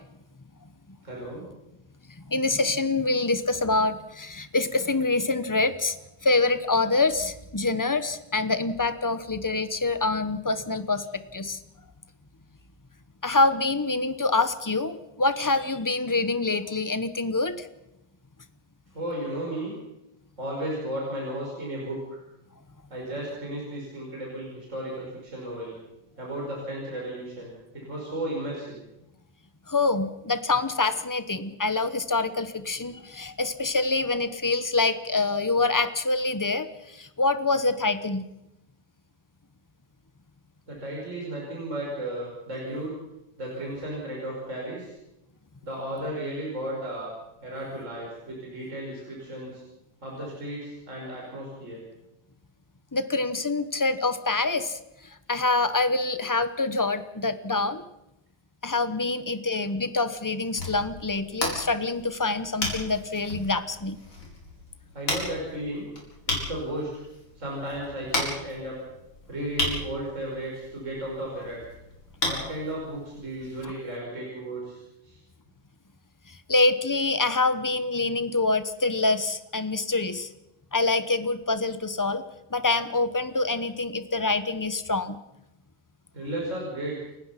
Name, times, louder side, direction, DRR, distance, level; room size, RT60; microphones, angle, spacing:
voice 1, 1.0-1.4 18.9-19.8 20.4-22.2 22.9-25.8 26.2-28.8 40.7-43.0 43.4-44.9 45.6-47.1 47.4-49.6 50.0-51.8 64.9-65.9 66.3-67.0 67.4-68.8 69.3-71.6 72.2-75.2 86.1-87.0, right 1 dB, 35° right, -3 dB, 6.0 m, -34 dB
voice 2, 2.3-6.0 6.2-11.6 13.2-17.7 29.7-38.3 52.9-57.8 58.6-64.0 73.6-73.7 76.3-80.3 80.7-82.2 82.5-85.2, left 3 dB, 15° left, 11 dB, 0.6 m, -26 dB
sound 1, 60.4-73.6, left 2 dB, 85° left, 5.7 m, -35 dB
29.0 x 16.0 x 5.9 m, 0.91 s
omnidirectional pair, 2.1 m